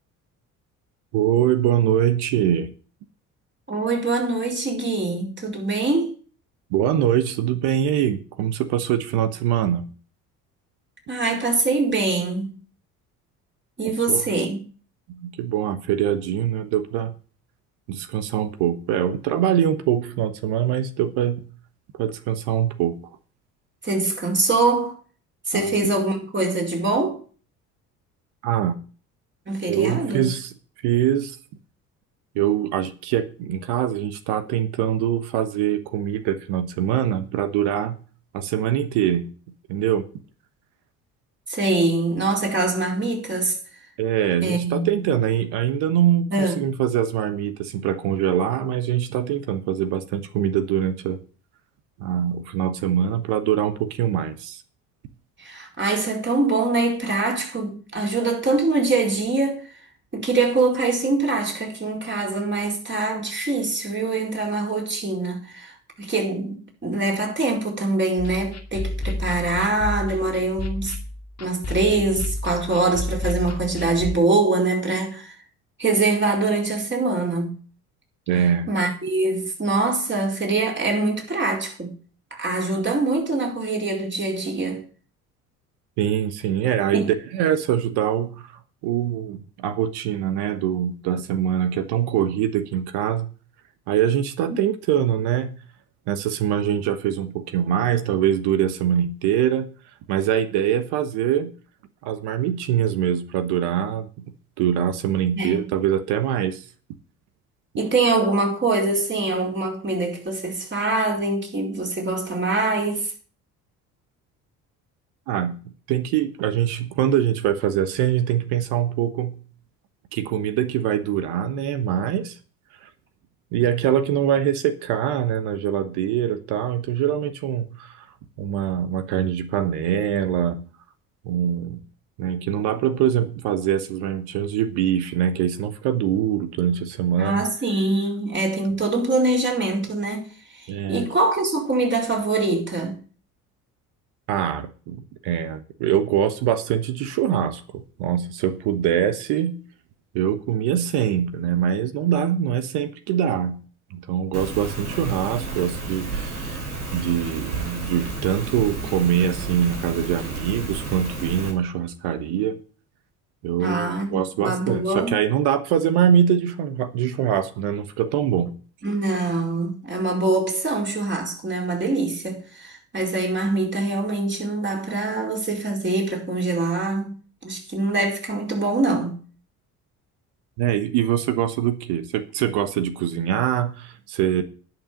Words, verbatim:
Oi, boa noite. Oi, boa noite, Gui. Tudo bem? Boa noite, tudo bem? E aí, como você passou de final de semana? Ai, passei bem. E Passou? você? Que bom, ah, feriadinho, né? Deu pra descansar um pouco. É, eu trabalhei um pouco no final de semana, mas deu pra, pra descansar um pouco. Você descansou? Você Ah, fez alguma coisa de bom ah, no eu feriado? fiz, fiz, eu acho que é- em casa a gente está tentando fazer comida no final de semana para durar a semana inteira, entendeu? Sei. Nossa, aquelas marmitas? É, a gente É. está tentando, ai- ainda não Ah, conseguimos fazer as marmitas assim para congelar, mas a gente está tentando fazer bastante comida durante a- a- o final de semana para durar um pouquinho mais. Ah, isso é tão bom, né? E prático. Ajuda tanto no dia a dia. Eu queria colocar isso em prática aqui em casa, mas tá difícil, viu? Entrar na rotina. Porque leva tempo também, né? Ter que preparar, demora aí uns, umas três, quatro horas para fazer uma quantidade boa, né? Para reservar durante a semana. É, Mas, nossa, seria, é muito prático. Ajuda muito na correria do dia a dia. sim, sim, é, a ideia E- é essa, ajudar o, o- a rotina, né, do, da semana, que é tão corrida aqui em casa. Aí a gente está tentando, né? Nessa semana a gente já fez um pouquinho mais, talvez dure a semana inteira, mas a ideia é fazer as marmitinhas mesmo, para durar, durar a semana inteira, é. talvez até mais. E tem alguma coisa assim, alguma comida que vocês fazem que você gosta mais? Ah, tem que, a gente, quando a gente vai fazer assim, a gente tem que pensar um pouco que comida que vai durar, né, mais, e aquela que não vai ressecar, né, na geladeira e tal. Então, geralmente um, uma, uma carne de panela, um, né, que não dá para, por exemplo, fazer essas marmitinhas de bife, né, que aí senão fica duro durante a Ah, semana. sim. É, tem todo um planejamento, né? E É, qual que é a sua comida favorita? ah, é, eu gosto bastante de churrasco. Nossa, se eu pudesse, eu comia sempre, né? Mas não dá, não é sempre que dá. Então eu gosto bastante de churrasco, gosto de, de, de tanto comer assim na casa de amigos, quanto ir numa churrascaria. Eu Ah, gosto uma bastante. Só que boa. aí não dá para fazer marmita de churra- de churrasco, né? Não fica tão bom. Não, é uma boa opção, churrasco, né? Uma delícia. Mas aí marmita realmente não dá pra você fazer, pra congelar. Acho que não deve ficar muito bom, não. Né? E e você gosta do quê? Você, você gosta de cozinhar? Você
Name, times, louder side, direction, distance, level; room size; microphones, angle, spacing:
voice 1, 1.1-2.7 6.7-9.9 13.8-14.2 15.1-17.1 17.9-21.5 21.9-22.9 25.5-25.9 28.4-28.7 29.7-30.5 30.8-31.4 32.3-38.0 38.3-39.3 39.7-40.0 44.0-51.2 52.0-54.6 78.3-78.7 86.0-88.5 88.8-93.3 93.9-95.5 96.1-99.7 100.1-101.5 102.0-104.1 104.6-106.6 115.3-115.6 115.9-119.4 120.1-122.4 122.8-122.9 123.5-128.0 128.4-130.7 131.2-131.8 132.2-137.4 140.7-141.1 144.3-149.6 150.1-153.6 153.9-156.6 156.9-162.6 163.4-168.5 180.6-184.4, right 10 dB, 60° right, 1.3 m, -23 dB
voice 2, 3.7-6.1 11.1-12.5 13.8-14.6 23.8-25.0 25.5-27.2 29.5-30.3 41.5-43.6 44.4-44.8 46.3-46.6 55.4-59.6 60.1-70.9 71.4-75.3 75.8-77.5 78.7-81.9 82.4-84.8 86.9-87.1 94.5-94.6 105.4-105.7 107.8-113.1 137.2-143.0 163.6-165.2 168.8-177.2 177.4-179.2, right 3 dB, 25° right, 4.7 m, -23 dB
sound 1, 68.2-74.2, left 2 dB, 35° left, 2.2 m, -30 dB
Rain, 154.3-161.5, right 3 dB, 85° right, 3.4 m, -31 dB
10.5 x 6.2 x 8.5 m
hypercardioid pair, 55°, 44 cm